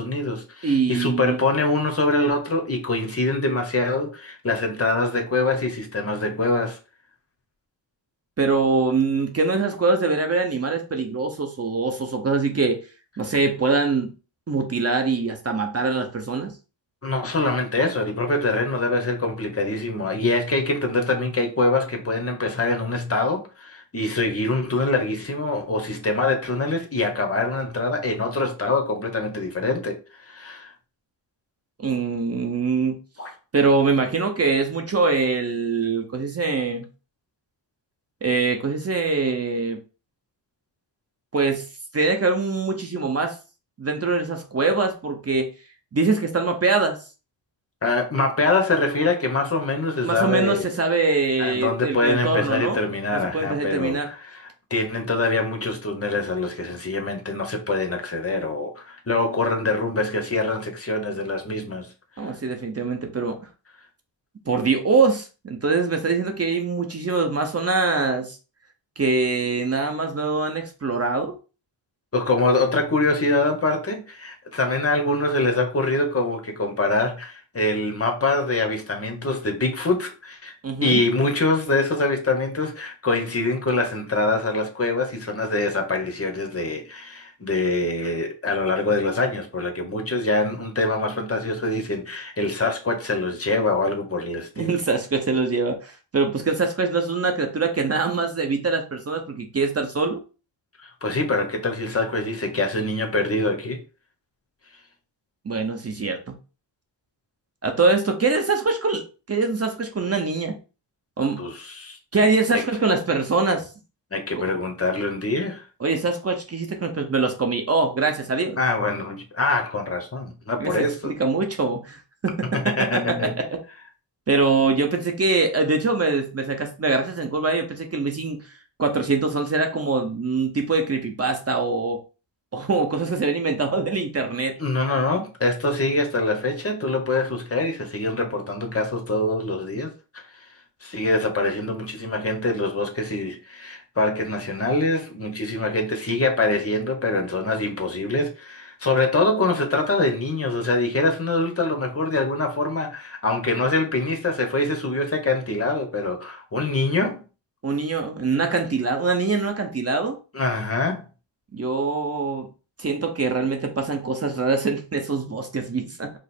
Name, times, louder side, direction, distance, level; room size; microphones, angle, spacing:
voice 1, 0.0-6.8 17.0-30.7 33.2-33.3 47.8-50.7 51.4-61.9 62.2-62.3 72.1-80.6 80.8-94.8 100.8-103.8 111.4-112.0 112.5-112.6 114.1-115.6 118.6-121.2 122.5-123.3 134.6-140.5 140.8-157.2 160.3-161.1, left 2 dB, 30° left, 1.0 m, -24 dB
voice 2, 0.6-1.4 8.4-12.8 13.2-14.1 14.5-16.5 31.8-33.0 33.5-36.9 38.2-39.8 41.3-41.6 41.9-43.4 43.8-45.5 45.9-47.0 50.0-52.8 53.1-54.1 62.2-63.4 64.5-68.4 69.0-71.4 80.6-81.0 94.6-100.2 105.4-106.3 107.6-110.5 111.2-111.4 112.1-113.7 115.8-118.6 120.6-123.4 124.3-128.4 128.8-132.0 132.5-134.6 157.6-160.2 161.5-162.5 162.8-166.1, right 4 dB, 35° right, 0.7 m, -23 dB
4.9 x 2.1 x 4.2 m
cardioid pair, 85°, 44 cm